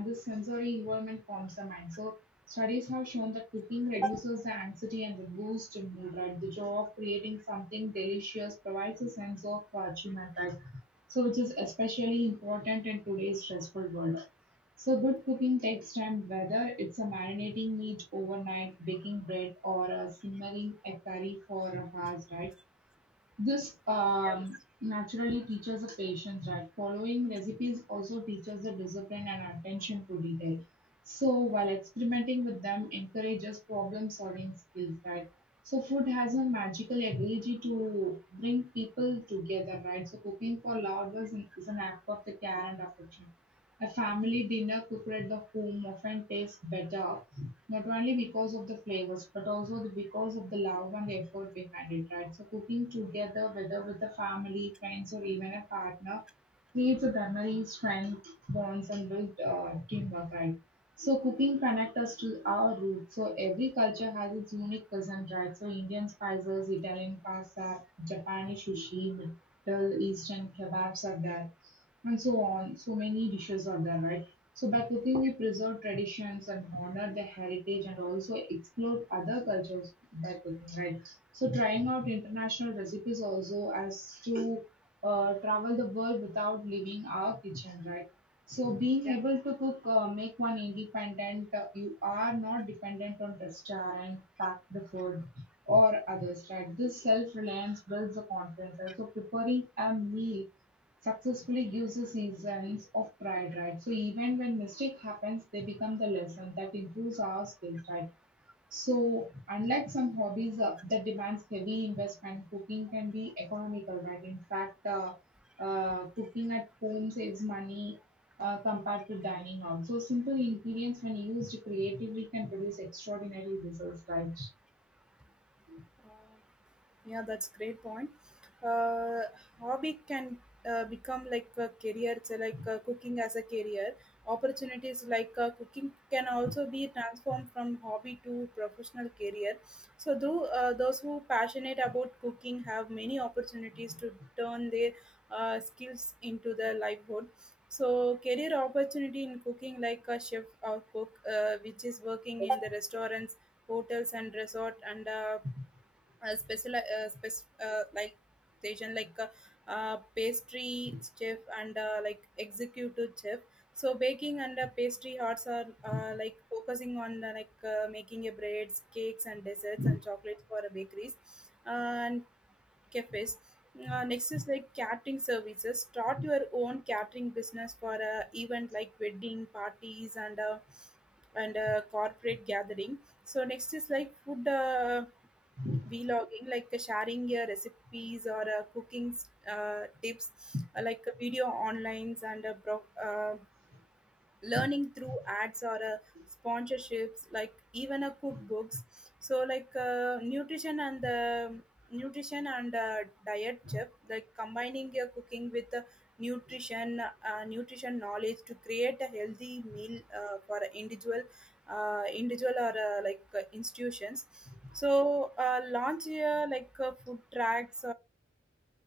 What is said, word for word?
This sensory involvement calms the mind. So studies have shown that cooking reduces the anxiety and the boost in mood, right? The joy of creating something delicious provides a sense of achievement, right? So which is especially important in today's stressful world. So good cooking takes time, whether it's a marinating meat overnight, baking bread, or uh, simmering a curry for hours, right? This um, naturally teaches the patience, right? Following recipes also teaches the discipline and attention to detail. So while experimenting with them encourages problem solving skills, right? So food has a magical ability to bring people together, right? So cooking for lovers is is an act of the care and affection. A family dinner cooked at the home often tastes better, not only because of the flavors, but also the, because of the love and the effort behind it, right? So cooking together, whether with the family, friends, or even a partner, creates a memory, strength, bonds, and build uh, teamwork, right? So cooking connects us to our roots. So every culture has its unique cuisine, right? So Indian spices, Italian pasta, Japanese sushi, Middle Eastern kebabs are there, and so on. So many dishes are there, right? So by cooking, we preserve traditions and honor the heritage and also explore other cultures by cooking, right? So trying out international recipes also as to uh, travel the world without leaving our kitchen, right? So being able to cook, uh, make one independent, uh, you are not dependent on restaurant, pack the food or others, right? This self-reliance builds the confidence, right? So preparing a meal successfully gives a sense of pride, right? So even when mistake happens, they become the lesson that improves our skills, right? So unlike some hobbies uh, that demands heavy investment, cooking can be economical, right? In fact, uh, uh, cooking at home saves money uh, compared to dining out. So simple ingredients, when used creatively, can produce extraordinary results, right? Yeah, that's great point. Uh, hobby can uh, become like a career, so like uh, cooking as a career. Opportunities like uh, cooking can also be transformed from hobby to professional career. So, though uh, those who passionate about cooking have many opportunities to turn their uh, skills into the livelihood. So, career opportunity in cooking, like a chef or cook, uh, which is working in the restaurants, hotels, and resort, and uh, uh, special uh, spec- uh, like station like uh, uh, pastry chef and uh, like executive chef. So baking and uh, pastry arts are uh, like focusing on uh, like uh, making a breads, cakes, and desserts and chocolates for uh, bakeries and cafes. Uh, next is like catering services. Start your own catering business for a event like wedding parties and uh, and uh, corporate gathering. So next is like food uh, vlogging, like uh, sharing your recipes or uh, cooking uh, tips, uh, like uh, video online and uh, bro- uh, learning through ads or uh, sponsorships, like even a cookbooks. So like uh, nutrition and the nutrition and uh, diet chef, like combining your cooking with the nutrition uh, nutrition knowledge to create a healthy meal uh, for an individual uh, individual or uh, like uh, institutions. So uh, launch uh, like uh, food tracks or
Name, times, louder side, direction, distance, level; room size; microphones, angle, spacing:
voice 1, 0.0-2.1 2.5-10.6 11.1-14.2 14.8-22.5 23.4-30.6 31.1-35.3 35.6-43.3 43.8-56.2 56.7-60.5 61.0-69.3 69.7-71.7 72.0-74.2 74.6-84.6 85.0-88.0 88.5-95.3 95.7-100.4 101.0-108.1 108.7-115.1 115.6-117.9 118.4-124.5 125.7-125.8 160.9-161.0 165.9-166.0 169.8-169.9 173.9-174.0 174.3-174.4 185.6-185.8 194.5-194.6, left 1 dB, 45° right, 1.2 m, -34 dB
voice 2, 127.1-128.1 128.6-130.4 130.6-133.9 134.3-144.9 145.3-147.3 147.8-153.3 153.7-155.4 156.2-158.1 158.6-159.3 159.7-160.9 161.2-163.4 163.8-168.7 168.9-171.1 171.7-172.2 172.9-173.3 173.7-180.6 181.3-183.0 183.3-185.1 185.9-189.2 189.5-190.2 190.7-193.4 194.4-196.0 196.4-197.5 197.7-198.7 199.3-201.6 201.9-205.8 206.2-211.3 211.7-214.2 214.7-217.9, right 1 dB, 5° right, 0.3 m, -35 dB
5.3 x 2.6 x 2.6 m
head